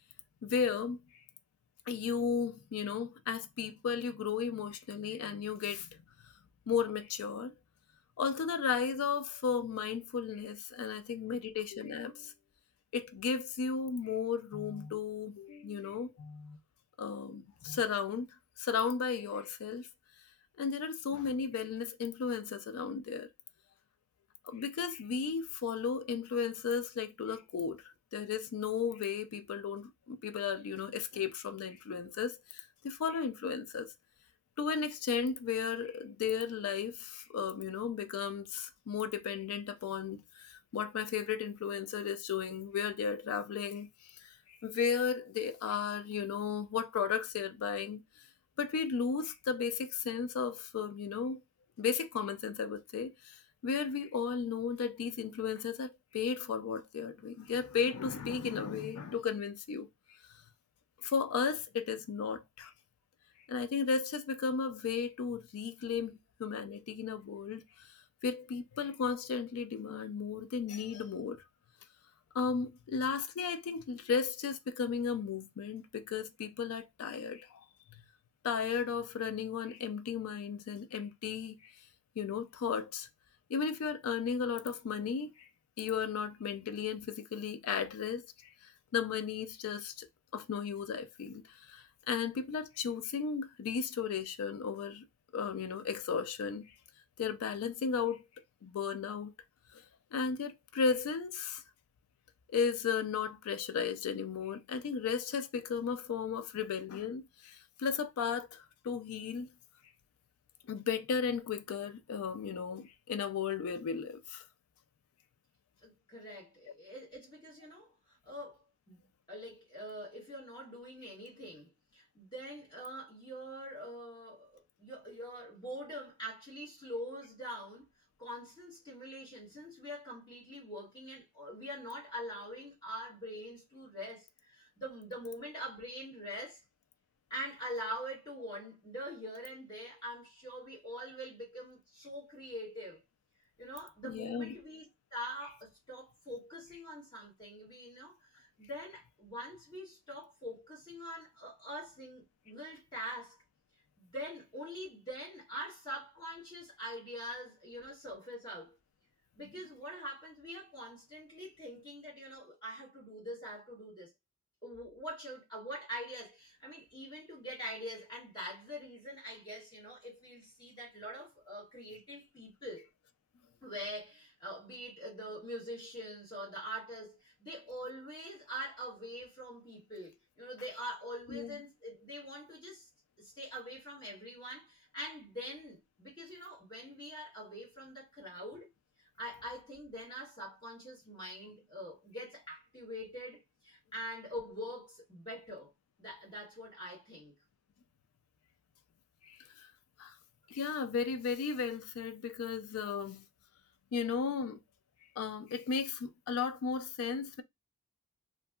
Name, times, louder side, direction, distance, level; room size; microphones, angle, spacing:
voice 1, 0.4-1.0 1.9-6.3 6.7-7.5 8.2-12.3 12.9-16.6 17.0-18.3 18.6-19.9 20.6-23.3 24.4-33.9 34.6-48.2 48.6-51.4 51.8-59.9 61.0-62.7 63.5-71.4 72.3-77.6 77.9-78.0 78.4-81.7 82.2-83.1 83.5-85.5 85.8-95.0 95.3-96.7 97.2-98.2 98.6-99.3 99.7-99.8 100.1-101.6 102.5-109.5 110.7-114.4 144.0-144.6 181.3-181.6 199.2-199.7 200.0-200.1 200.5-203.2 203.9-204.6 205.2-207.4, left 6 dB, 80° left, 0.3 m, -35 dB
voice 2, 115.8-119.0 119.3-127.9 128.2-136.6 137.3-143.0 143.6-153.4 154.0-158.8 159.3-164.1 164.6-172.9 173.6-182.9 183.2-188.7 189.0-195.7 196.0-197.3, equal, 20° left, 1.7 m, -44 dB
2.7 x 2.5 x 2.2 m
head